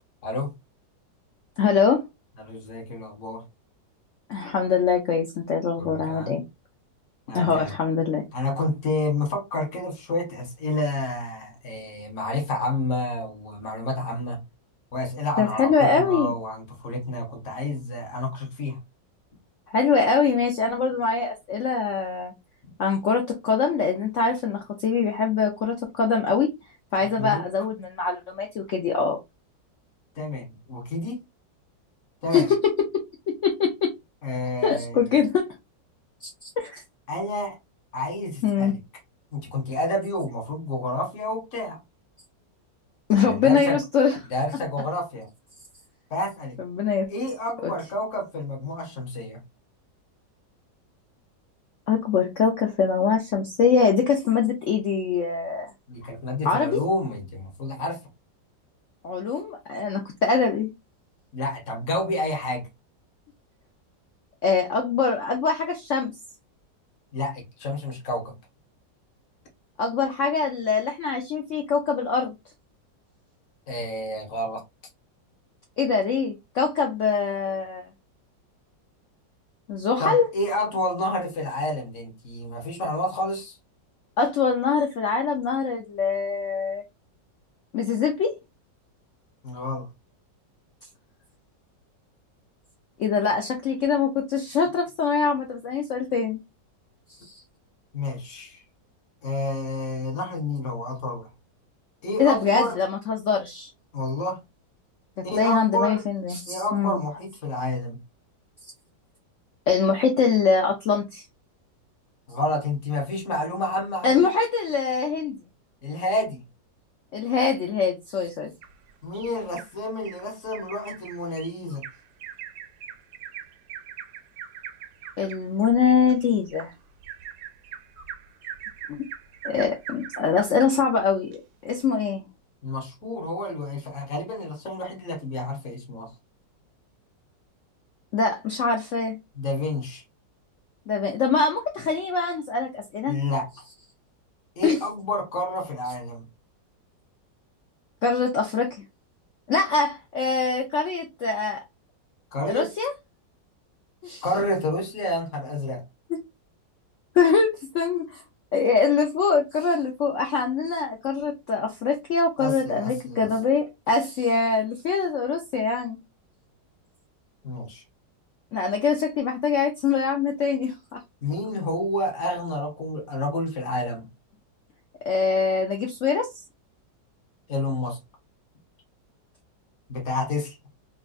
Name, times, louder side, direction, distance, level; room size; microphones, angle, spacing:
voice 1, 1.6-2.0 4.3-6.4 7.3-8.2 15.4-16.3 19.7-22.3 22.8-26.5 26.9-29.2 32.3-32.7 33.3-33.9 34.6-35.5 36.2-36.8 38.4-38.7 43.1-44.2 46.7-47.1 47.6-47.7 51.9-55.7 56.4-56.8 59.0-60.7 64.4-66.1 69.8-72.3 75.8-77.8 79.7-80.3 84.2-86.8 87.7-88.4 93.0-96.4 97.2-97.3 102.2-103.7 105.4-107.0 109.7-111.2 114.0-115.4 117.1-118.5 125.2-126.7 128.9-129.1 129.4-132.2 138.1-139.2 140.9-143.2 144.6-144.8 148.0-148.8 149.5-151.6 152.5-152.9 154.0-154.2 156.1-156.2 157.1-158.2 158.5-166.0 168.5-170.7 175.1-176.3, left 5 dB, 80° left, 0.6 m, -23 dB
voice 2, 2.4-3.4 5.8-6.4 7.3-7.7 8.3-14.4 14.9-18.8 22.6-22.7 27.0-27.4 30.1-31.2 32.2-32.5 34.2-35.0 37.1-37.6 37.9-38.8 39.3-41.8 43.2-43.8 44.3-45.3 46.1-46.6 47.1-49.4 55.9-58.1 61.3-62.7 67.1-68.3 73.7-74.6 80.0-83.6 89.4-89.9 97.9-98.6 99.2-101.3 102.0-102.8 103.9-104.4 105.2-106.0 106.5-108.0 112.3-114.3 115.8-116.4 119.0-121.8 132.6-136.1 139.3-140.0 143.1-143.5 144.6-146.3 152.3-152.7 154.2-155.8 162.4-163.3 167.4-167.8 171.2-174.1 177.5-178.0 179.9-180.6, left 2 dB, 50° left, 1.2 m, -29 dB
Bird vocalization bird call bird song, 118.6-119.7 120.1-120.2 120.5-130.9 131.3-131.4 131.8-131.9, right 9 dB, 80° right, 1.2 m, -41 dB
3.8 x 2.2 x 2.4 m
omnidirectional pair, 2.0 m